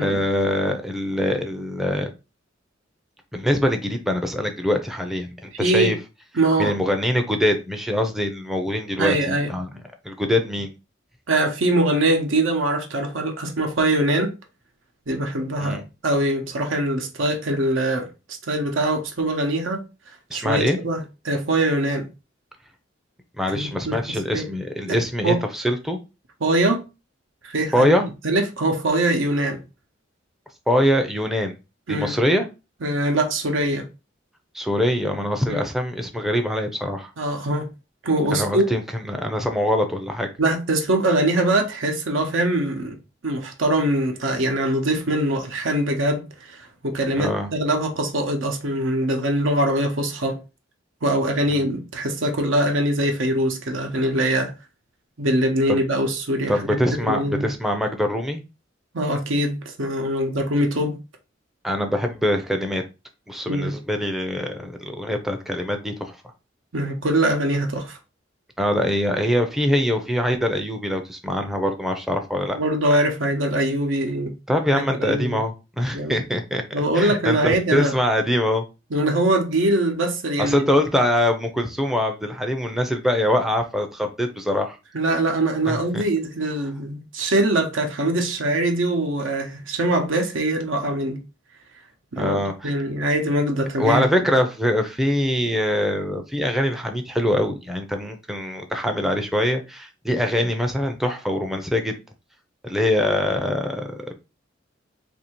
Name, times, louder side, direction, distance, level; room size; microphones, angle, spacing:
voice 1, 0.0-2.1 3.3-6.0 6.6-9.7 10.0-10.7 15.6-15.9 20.3-20.8 23.4-26.0 27.7-28.1 30.7-31.5 31.9-32.5 34.5-37.1 38.3-40.3 47.1-47.5 51.5-51.7 55.7-55.8 56.5-58.4 61.6-62.8 63.3-66.2 68.6-72.6 74.5-76.6 76.9-78.6 80.4-84.8 85.7-86.0 92.2-92.7 93.8-102.0 102.6-104.2, left 1 dB, ahead, 0.4 m, -23 dB
voice 2, 5.6-5.9 6.4-6.7 9.0-9.5 11.3-14.3 15.1-19.8 20.3-22.1 23.5-24.5 24.9-25.0 25.2-25.4 26.4-26.8 27.4-27.9 28.2-29.6 31.9-32.1 32.8-33.9 35.5-35.6 37.2-37.7 38.0-38.7 40.4-43.0 43.2-50.4 51.0-54.5 55.2-56.8 57.1-57.5 58.9-61.0 63.5-63.7 66.7-68.0 72.6-74.4 74.7-75.4 75.9-76.2 76.7-77.9 78.9-80.7 84.9-91.2 92.1-94.1, right 1 dB, 85° right, 0.8 m, -23 dB
2.8 x 2.7 x 4.3 m
head